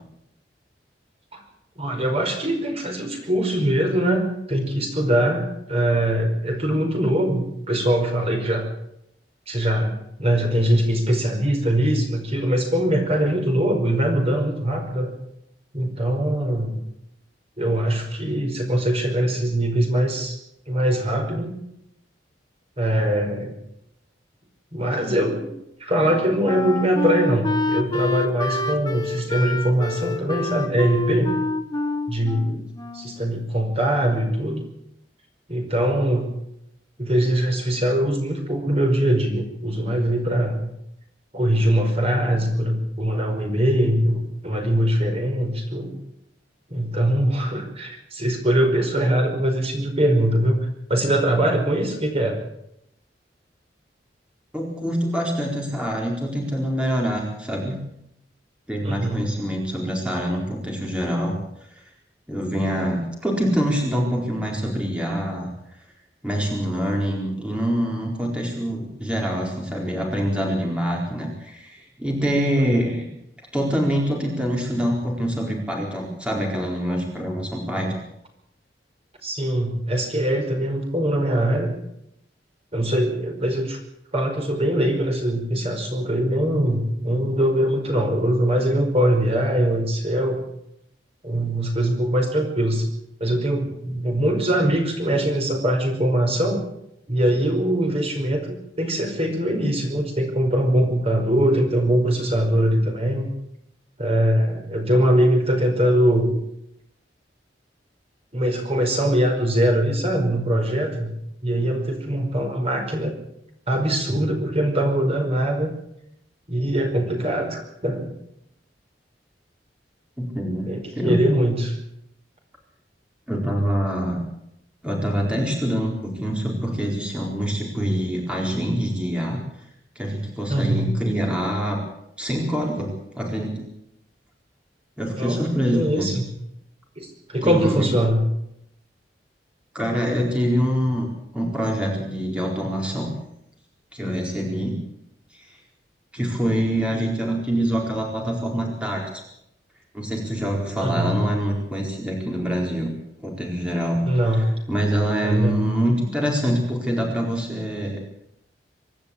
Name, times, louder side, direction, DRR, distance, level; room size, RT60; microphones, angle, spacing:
voice 1, 1.8-4.2 4.5-8.6 9.5-9.9 10.2-15.1 15.7-16.8 17.6-20.3 20.7-21.6 22.8-23.5 24.7-25.5 25.8-31.3 32.1-32.6 32.9-34.6 35.5-36.3 37.0-40.6 41.3-45.9 46.7-50.6 50.9-52.4 58.8-59.2 72.6-72.9 79.2-81.7 82.7-83.8 84.1-90.4 91.2-92.8 93.2-96.6 97.1-103.3 104.0-106.4 108.3-111.1 111.4-113.1 113.7-115.7 116.5-118.1 120.7-121.7 130.5-130.9 135.2-135.4 135.7-136.3 137.0-138.3 150.8-151.1 154.0-154.5 155.2-155.6, right 1 dB, 35° right, 3 dB, 5.1 m, -22 dB
Wind instrument woodwind instrument, 26.0-33.3, left 2 dB, 20° left, 1.3 m, -27 dB
voice 2, 54.5-57.8 58.7-61.4 61.8-61.9 62.3-65.5 66.2-73.0 73.5-78.0 120.3-121.2 123.3-124.2 124.8-129.4 129.9-131.8 132.2-133.6 135.0-136.2 137.4-137.9 139.7-143.2 143.9-144.7 145.3-145.5 146.1-149.2 149.9-152.9 153.2-158.1, equal, 5° right, -1 dB, 4.4 m, -25 dB
25.0 x 12.0 x 8.6 m, 0.77 s
head